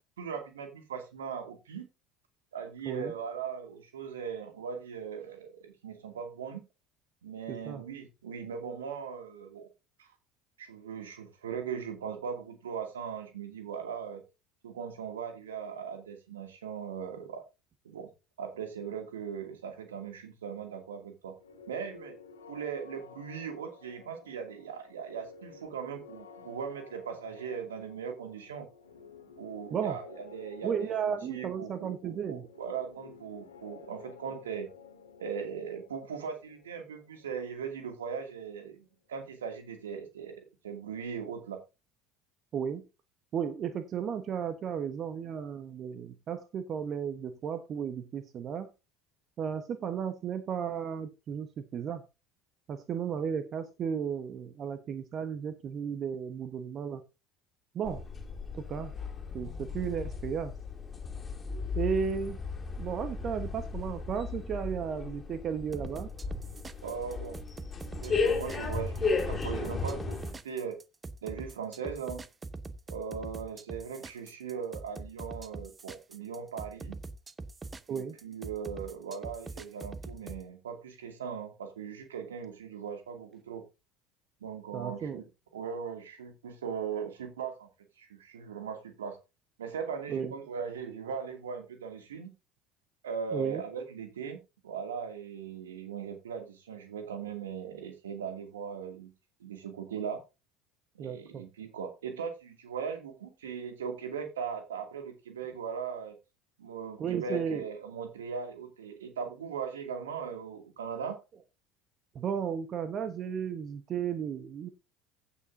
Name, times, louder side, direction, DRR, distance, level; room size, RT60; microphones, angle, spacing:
voice 1, 0.2-1.9 2.5-6.6 7.2-9.7 10.0-10.1 10.6-14.2 14.6-17.4 17.8-18.1 18.4-21.3 21.7-22.1 22.5-28.7 29.4-30.9 31.3-34.7 35.2-41.6 66.8-67.4 68.0-70.8 71.2-72.2 72.9-77.0 77.9-83.6 84.4-85.2 85.5-87.7 88.0-89.2 89.6-92.3 93.0-99.1 99.4-100.2 100.9-106.2 106.6-111.2, right 6 dB, 80° right, 6 dB, 2.5 m, -39 dB
voice 2, 7.5-7.8 29.7-30.0 30.6-32.5 42.5-42.9 43.3-48.7 49.4-52.1 52.7-57.0 57.7-58.0 58.5-58.9 59.3-60.5 61.7-62.4 62.8-66.1 77.9-78.2 84.7-85.2 90.1-90.3 93.3-93.6 101.0-101.4 107.0-107.7 112.1-114.7, right 7 dB, 40° right, 10 dB, 1.1 m, -34 dB
sound 1, 21.4-39.0, left 6 dB, 80° left, 2.2 m, -53 dB
sound 2, 57.8-70.3, left 4 dB, 25° left, 2.7 m, -35 dB
sound 3, 65.7-80.4, right 3 dB, 25° right, 0.9 m, -43 dB
15.5 x 7.1 x 2.7 m, 0.27 s
figure-of-eight pair, 65°, 0 cm